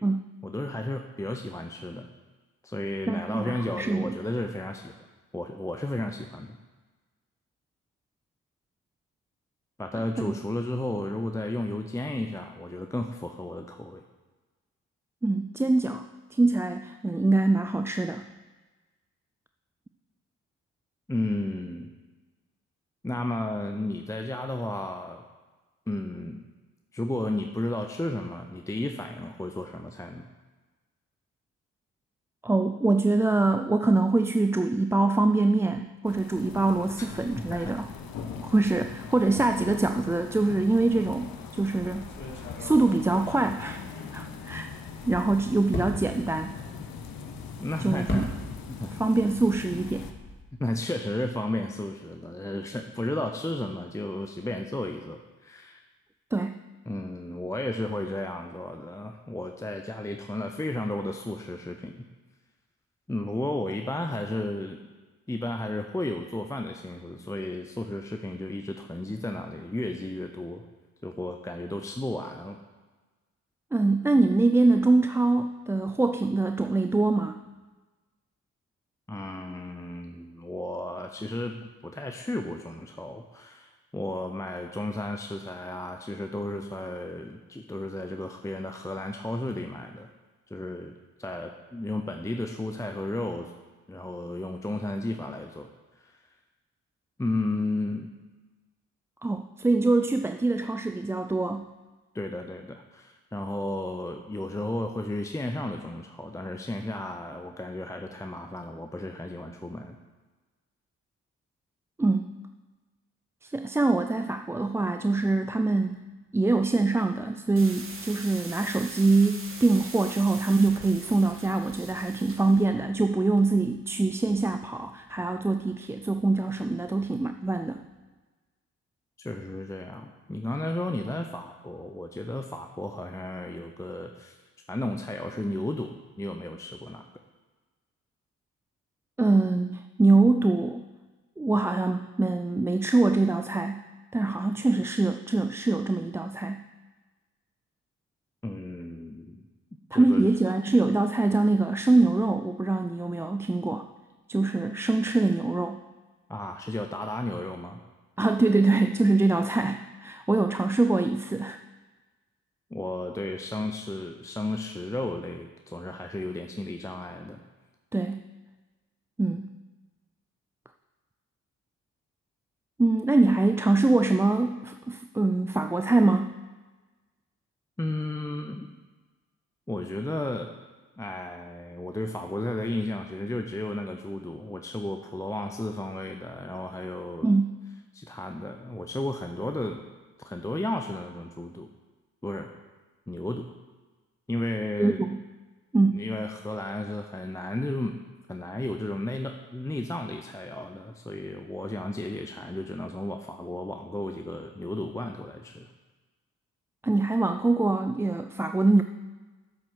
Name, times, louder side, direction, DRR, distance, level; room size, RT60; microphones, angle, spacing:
voice 1, 0.4-2.1 2.6-5.0 5.3-6.6 9.8-14.0 21.1-21.9 23.0-25.2 25.9-26.4 26.9-30.2 37.5-37.9 47.6-48.3 48.7-49.0 50.6-55.8 56.9-62.0 63.1-64.8 65.3-70.6 71.0-72.6 79.1-90.1 90.5-90.9 91.2-93.5 93.9-95.7 96.0-96.2 97.2-98.1 102.1-110.0 129.2-134.4 134.7-137.1 148.4-149.4 149.9-150.3 156.3-157.8 162.7-167.4 177.8-178.7 179.7-180.6 181.0-187.3 187.9-189.9 190.2-191.7 192.2-192.5 193.1-193.5 194.3-195.0 195.9-198.0 198.3-205.7, left 1 dB, 10° left, 5 dB, 0.7 m, -33 dB
voice 2, 3.1-4.2 10.2-10.3 15.2-18.2 32.4-37.9 38.4-42.1 42.6-43.8 44.1-44.7 45.1-46.5 47.8-48.3 49.0-50.1 56.3-56.6 73.7-77.4 99.2-101.7 112.0-112.3 113.4-116.0 116.3-127.8 139.2-140.8 141.4-143.8 144.1-146.6 149.9-153.9 154.3-155.8 158.2-161.6 167.9-168.3 169.2-169.5 172.8-176.3 187.2-187.6 194.8-195.2 195.7-196.0 206.8-208.8, right 3 dB, 10° right, 8 dB, 0.3 m, -24 dB
sound 1, 36.0-50.1, left 6 dB, 65° left, 1.0 m, -41 dB
sound 2, 41.7-44.4 44.8-48.9 49.1-50.4, left 2 dB, 30° left, 2.5 m, -38 dB
sound 3, 117.5-122.7, right 3 dB, 35° right, 1.8 m, -42 dB
7.5 x 7.3 x 6.3 m, 1.2 s
hypercardioid pair, 45°, 37 cm